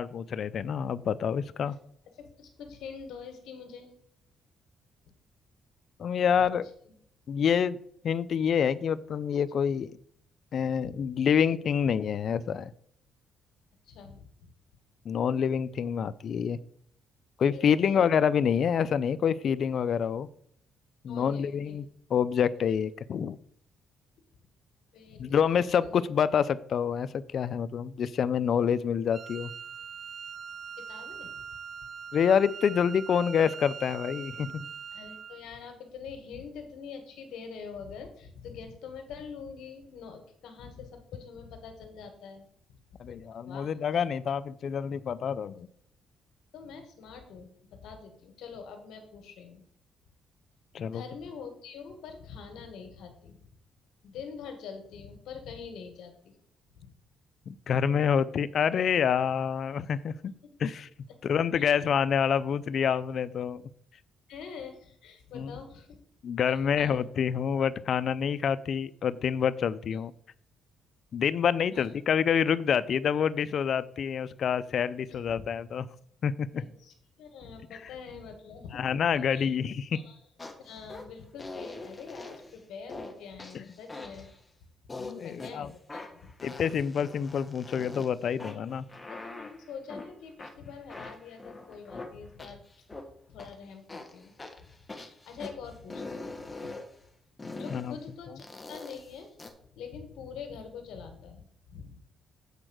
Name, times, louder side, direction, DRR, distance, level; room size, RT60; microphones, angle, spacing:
voice 1, 0.0-1.8 6.0-6.7 7.3-7.8 8.0-10.0 10.5-12.7 15.1-16.6 17.4-20.3 21.0-21.8 22.1-23.4 25.2-29.5 32.1-34.7 43.0-45.7 50.7-51.0 57.5-60.3 60.6-60.9 61.2-63.6 65.3-65.5 66.2-70.1 71.1-75.9 76.2-76.5 78.7-80.0 83.5-83.6 85.0-85.7 86.4-88.8 97.7-97.9, left 7 dB, 60° left, 16 dB, 0.4 m, -27 dB
voice 2, 2.2-3.9 10.8-11.0 13.8-14.5 17.5-18.1 21.1-21.8 22.4-22.8 24.9-25.9 30.8-31.3 34.9-42.5 42.9-43.7 46.5-49.6 50.9-53.5 54.0-56.4 56.8-56.9 61.5-61.9 64.3-66.0 66.5-67.0 69.9-70.0 71.7-71.9 75.3-75.5 76.6-79.5 79.9-80.2 80.6-84.3 85.2-86.3 89.1-92.6 93.3-94.3 94.6-94.7 95.0-96.7 97.5-99.4 99.7-102.0, left 6 dB, 80° left, 6 dB, 1.6 m, -45 dB
Wind instrument woodwind instrument, 29.1-35.5, right 7 dB, 50° right, 0.4 m, -42 dB
sound 1, 80.4-81.0 81.4-82.5 82.9-83.1 83.4-84.4 84.9-85.5 85.9-88.1 88.4-90.1 90.4-93.0 93.4-93.5 93.9-95.5 95.9-96.9 97.4-97.9 98.4-99.5, left 2 dB, 20° left, 1.4 m, -42 dB
8.1 x 4.3 x 6.3 m, 0.65 s
cardioid pair, 90°, 0 cm